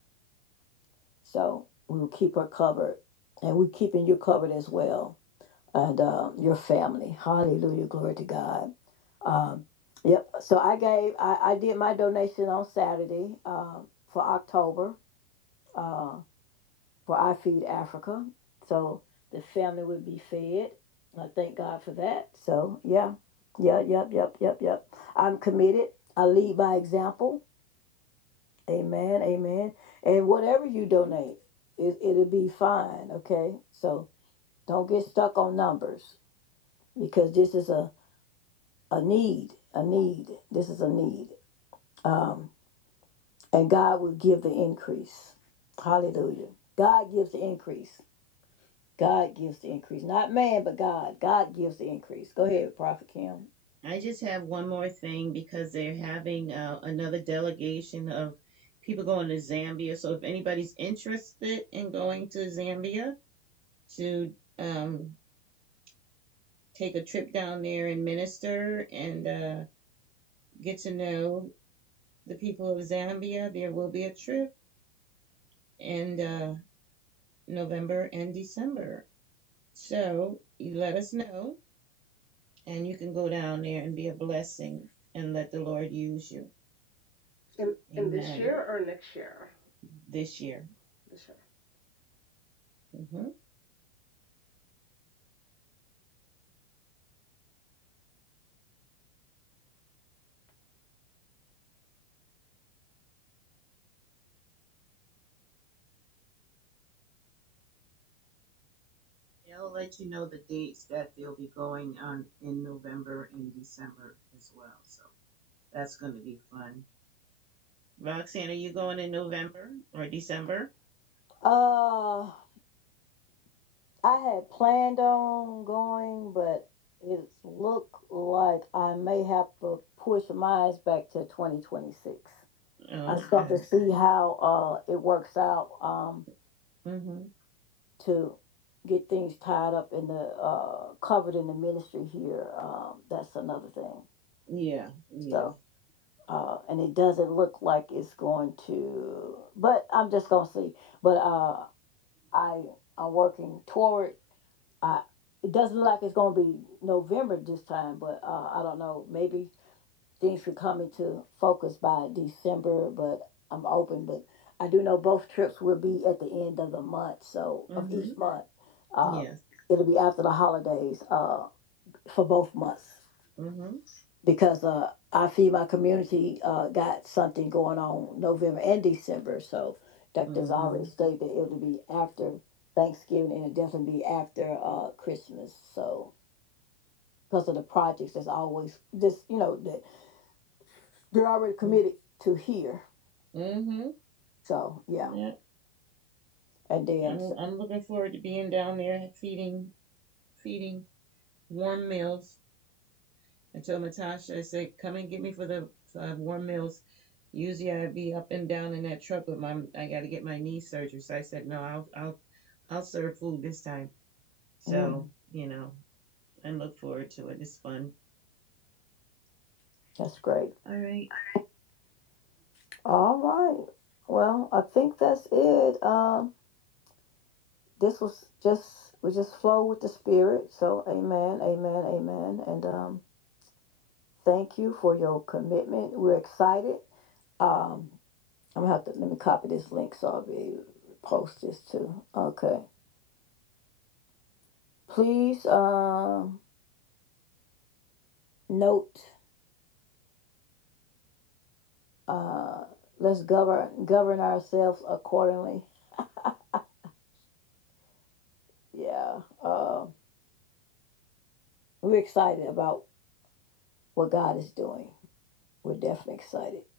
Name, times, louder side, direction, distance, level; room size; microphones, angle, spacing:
voice 1, 1.3-1.6 1.9-2.9 3.4-5.1 5.7-8.7 9.2-9.6 10.0-13.9 14.1-14.9 15.7-16.2 17.1-18.3 18.7-19.0 19.3-20.7 21.1-23.2 23.6-25.9 26.2-27.4 28.7-31.3 31.8-34.0 34.7-36.1 37.0-37.9 38.9-41.3 42.0-42.5 43.5-45.3 45.8-46.5 46.8-48.0 49.0-53.5 121.4-122.4 124.0-126.6 127.0-127.8 128.1-132.1 133.1-136.2 138.0-138.3 138.8-144.0 145.3-145.5 146.3-151.7 152.3-154.1 154.8-155.0 155.4-159.5 160.2-163.2 163.5-164.2 164.6-168.4 168.9-169.2 169.7-171.5 172.1-173.0 173.9-179.7 180.1-182.4 182.8-186.0 187.3-190.1 191.1-191.9 192.2-192.8 194.5-195.2 196.7-197.2 214.7-215.0 220.0-220.5 221.1-221.4 222.8-223.7 224.1-226.3 227.8-233.0 234.3-236.8 237.4-237.9 238.6-240.6 241.0-242.6 244.9-246.4 248.5-249.1 252.1-252.7 253.0-255.6 256.0-256.6 258.7-259.9 261.8-262.8 264.0-264.9 265.6-266.6, left 7 dB, 60° left, 0.5 m, -27 dB
voice 2, 53.8-63.1 63.9-64.3 64.6-65.1 66.7-69.7 70.6-71.5 72.3-74.5 75.8-76.6 77.5-79.0 79.8-81.6 82.7-84.9 85.1-86.5 87.9-88.4 89.9-90.7 92.9-93.3 109.5-114.1 114.5-115.1 115.7-116.8 118.0-120.7 132.9-133.6 136.8-137.3 144.5-145.5 167.7-168.1 169.0-169.4 173.4-173.8 180.3-180.9 191.6-191.8 193.3-193.9 195.0-195.3 197.0-199.7 200.4-200.8 201.5-202.3 203.5-205.7 205.9-207.0 207.3-212.1 212.7-213.9 214.6-215.0 215.3-215.8 216.4-217.9 220.7-221.0, right 7 dB, 20° right, 0.5 m, -34 dB
voice 3, 87.6-89.6 91.1-91.3, right 2 dB, 90° left, 1.1 m, -33 dB
4.1 x 2.3 x 2.3 m
hypercardioid pair, 105°, 32 cm